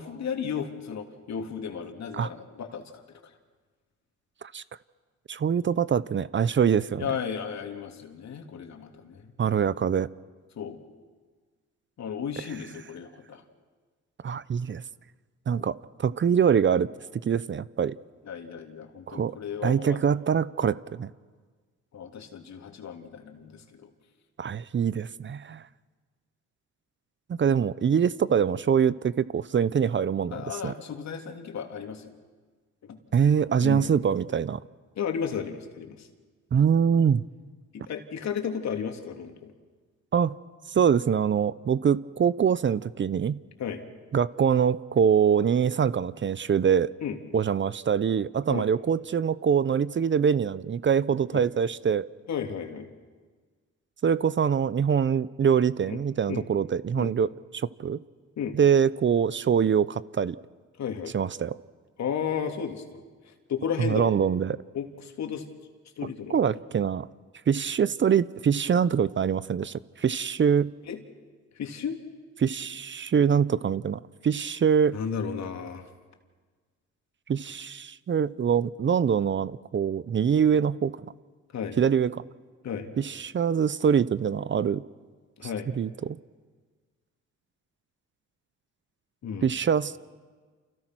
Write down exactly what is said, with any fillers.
であり、洋その洋風でもある。なぜならバターを使ってるから。確かに。醤油とバターってね、相性いいですよね。いやいや、ありますよね。これがまたね。まろやかで。そう。あの、美味しいんですよ、これがまた。あ、いいですね。なんか、得意料理があるって素敵ですね、やっぱり。いやいやいや、本当にこれは。来客があったらこれってね。私のじゅうはちばんみたいなもんですけど。あ、いいですね。なんかでも、イギリスとかでも醤油って結構普通に手に入るもんなんですね。食材屋さんに行けばありますよ。えー、アジアンスーパーみたいな。あります、あります、あります。うーん。行かれたことありますか、ロンドン。あ、そうですね。あの、僕、高校生の時に、はい、学校のこう任意参加の研修でお邪魔したり、うん、あとはまあ旅行中もこう乗り継ぎで便利なのでにかいほど滞在して、はいはいはい、それこそあの日本料理店みたいなところで、うん、日本料ショップ、うん、でこう醤油を買ったりしましたよ。はいはい、ああ、そうですか。どこら辺だろう。ロンドンで。オックスフォードストリートの。どこだっけな。フィッシュストリート、フィッシュなんとかみたいなのありませんでした？フィッシュ。え？フィッシュ？フィッシュなんとかみたいな。フィッシュ。なんだろうな。フィッシュ、ロン、ロンドンのあの、こう、右上の方かな。はい、左上か。はい、フィッシャーズストリートみたいなのあるストリート。はい、うん、フィッシャーズ、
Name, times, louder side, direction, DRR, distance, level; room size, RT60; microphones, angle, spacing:
voice 1, 0.0-2.8 7.0-9.3 10.6-10.8 12.0-13.4 15.5-15.7 18.2-20.0 21.9-23.9 30.3-32.1 32.8-33.0 33.6-34.0 35.0-36.1 37.7-39.5 43.6-43.8 47.0-47.2 48.5-48.7 51.3-51.4 52.3-52.9 55.9-56.0 56.3-56.5 57.0-57.1 58.4-58.6 60.8-61.1 62.0-64.1 64.7-65.4 66.0-66.4 70.9-71.0 71.6-72.0 74.9-75.9 81.5-81.8 82.6-82.9 85.4-85.7 89.2-89.5, left 7 dB, 65° left, 5 dB, 3.2 m, -34 dB
voice 2, 5.3-7.1 9.4-10.1 14.2-14.8 15.5-16.9 17.2-18.0 19.1-19.4 19.6-21.1 24.4-25.6 27.4-30.7 33.1-34.6 36.5-37.2 40.1-40.3 40.7-43.4 44.1-46.9 47.3-52.1 54.0-58.0 58.5-60.4 61.1-61.6 63.8-64.6 66.3-67.1 67.5-70.7 72.4-75.0 77.3-81.0 81.8-82.2 83.0-84.8 85.8-86.2 89.4-90.0, right 7 dB, 40° right, 17 dB, 0.8 m, -24 dB
30.0 x 29.0 x 6.2 m, 1.5 s
cardioid pair, 90°, 30 cm